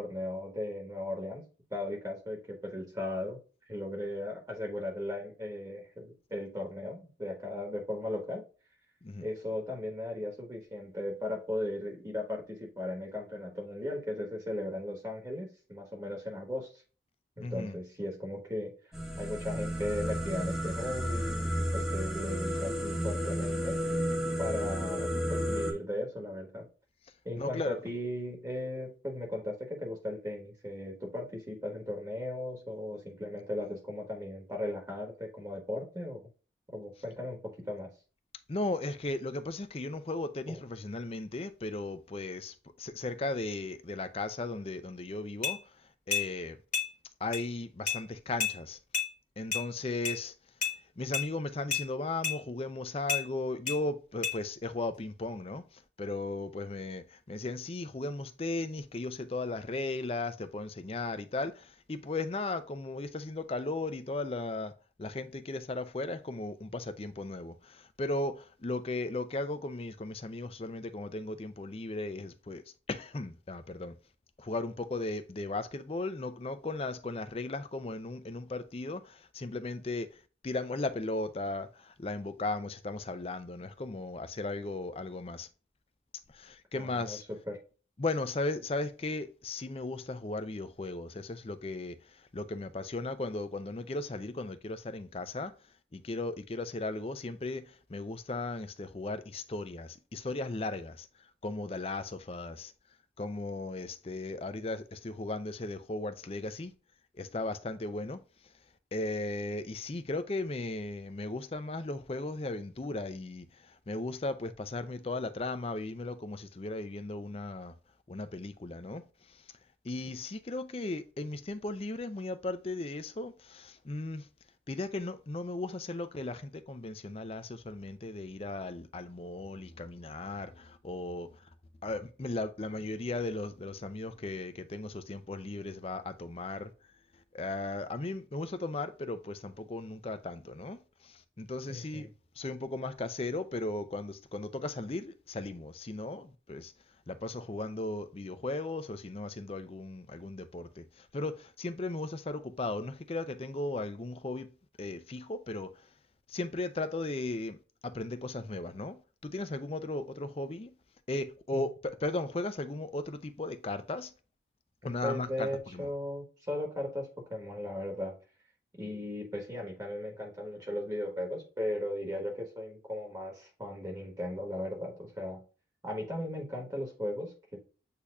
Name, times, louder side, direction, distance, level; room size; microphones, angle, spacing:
voice 1, 0.0-1.4 1.7-3.4 3.7-8.4 9.2-16.8 17.4-18.7 19.2-23.8 24.4-26.7 27.2-36.2 36.7-37.9 40.5-40.6 86.8-87.6 141.7-142.1 161.5-161.6 164.8-168.2 168.8-175.4 175.8-177.7, left 1 dB, 20° right, 1.3 m, -37 dB
voice 2, 17.4-17.7 27.4-27.8 38.5-46.6 47.2-48.8 49.4-50.3 51.0-64.7 65.0-74.0 74.4-85.5 86.3-87.2 88.0-95.5 95.9-101.1 101.4-102.7 103.2-106.7 107.2-108.2 108.9-117.7 118.1-119.4 119.8-124.3 124.7-131.5 131.8-136.7 137.3-142.1 142.4-146.7 147.1-154.5 154.8-155.9 156.3-160.7 161.1-164.1 164.8-165.9, left 2 dB, 35° left, 0.4 m, -36 dB
sound 1, 18.9-25.7, equal, ahead, 0.7 m, -32 dB
sound 2, 45.4-45.6 46.1-46.3 46.7-46.9 47.3-47.4 47.9-48.0 48.4-48.5 48.9-49.1 49.5-49.6 50.0-50.2 50.6-50.7 51.1-51.3 51.7-51.8 52.2-52.4 53.1-53.2 53.7-53.8 54.2-54.4, left 6 dB, 50° left, 1.3 m, -30 dB
8.2 x 2.8 x 2.3 m
head